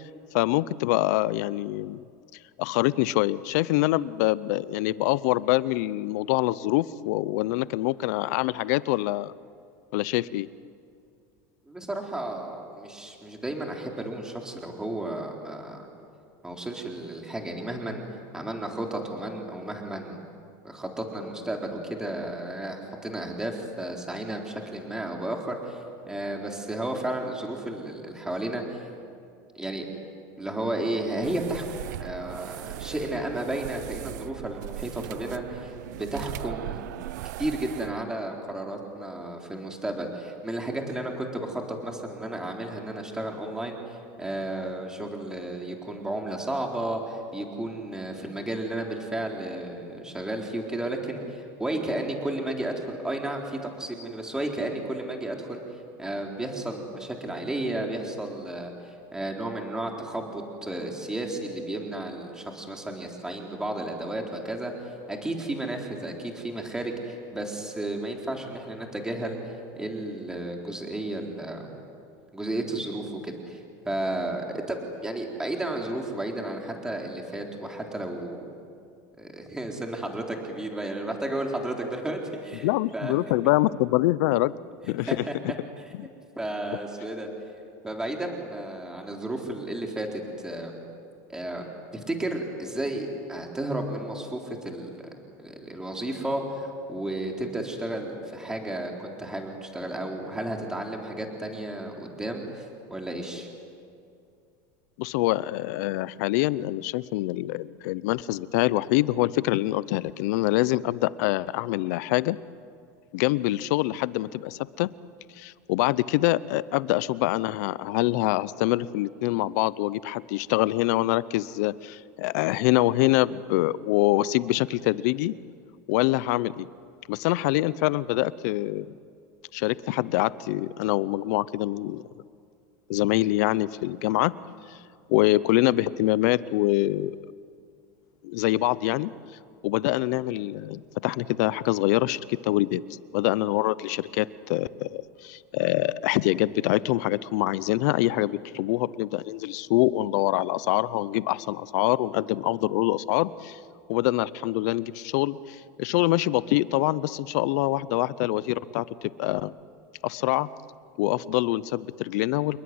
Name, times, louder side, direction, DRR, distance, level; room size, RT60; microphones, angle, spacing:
voice 1, 0.3-2.0 2.6-9.3 9.9-10.5 82.6-84.5 84.8-85.5 85.9-86.1 105.0-112.4 113.1-114.9 115.4-125.3 125.9-126.7 127.1-128.9 129.5-132.0 132.9-134.3 135.1-137.2 138.2-139.1 139.6-142.8 143.1-153.6 153.9-159.5 160.0-160.5 161.0-162.6, left 17 dB, 70° left, 19 dB, 0.7 m, -25 dB
voice 2, 11.7-15.8 16.4-18.0 18.3-20.2 20.6-25.8 26.1-28.8 29.6-29.9 30.4-31.6 32.0-37.0 37.4-43.8 44.2-55.6 56.0-71.6 72.3-73.6 73.8-78.5 79.2-82.7 82.9-83.1 85.1-85.6 86.4-87.3 87.8-90.8 91.3-91.6 91.9-94.9 95.4-102.6 102.9-103.5, right 1 dB, 5° right, 2 dB, 3.9 m, -33 dB
sound 1, 31.2-38.0, right 15 dB, 85° right, 0.6 m, -38 dB
28.0 x 21.5 x 9.6 m, 2.4 s
supercardioid pair, 135°, 9 cm